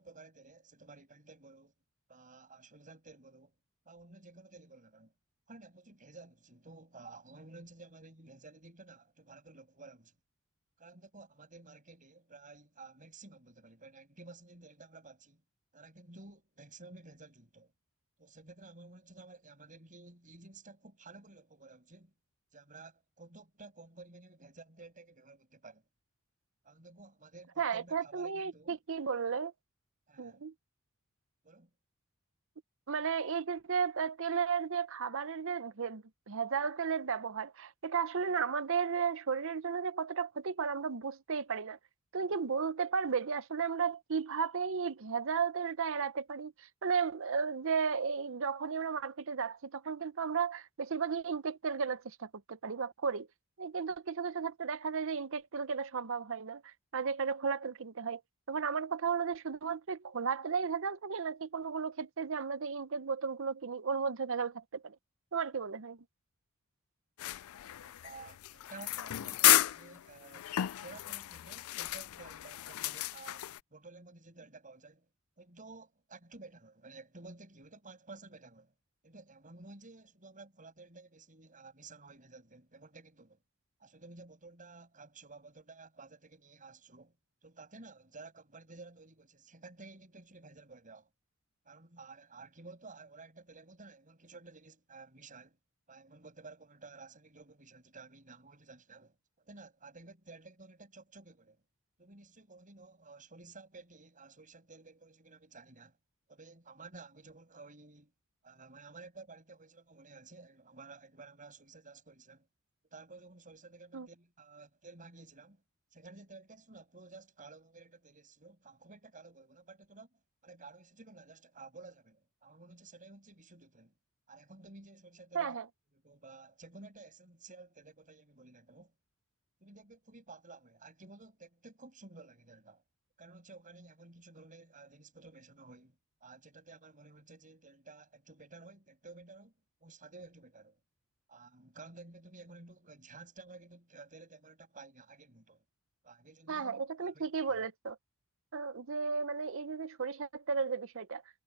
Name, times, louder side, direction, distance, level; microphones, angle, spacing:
voice 1, 0.0-1.7 2.1-3.6 3.9-5.1 5.5-10.1 10.8-15.4 15.7-17.7 18.2-22.1 22.5-25.9 26.6-28.8 30.1-30.4 31.4-31.7 67.6-70.5 70.8-75.1 75.4-78.7 79.0-83.4 83.8-87.2 87.4-91.1 91.7-95.6 95.9-101.6 102.0-106.0 106.3-108.1 108.4-112.5 112.9-115.6 115.9-120.1 120.4-123.9 124.3-125.6 125.9-128.9 129.6-132.8 133.2-140.8 141.3-145.6 146.0-147.2 147.5-147.7, right 3 dB, 40° right, 6.9 m, -53 dB
voice 2, 27.6-29.5 30.2-30.5 32.9-41.8 42.1-53.3 53.6-58.2 58.5-65.0 65.3-66.0 113.9-114.1 125.3-125.6 146.5-148.0 148.5-151.2, right 6 dB, 65° right, 0.7 m, -34 dB
sound 1, 67.2-73.6, left 15 dB, 85° left, 0.4 m, -32 dB
head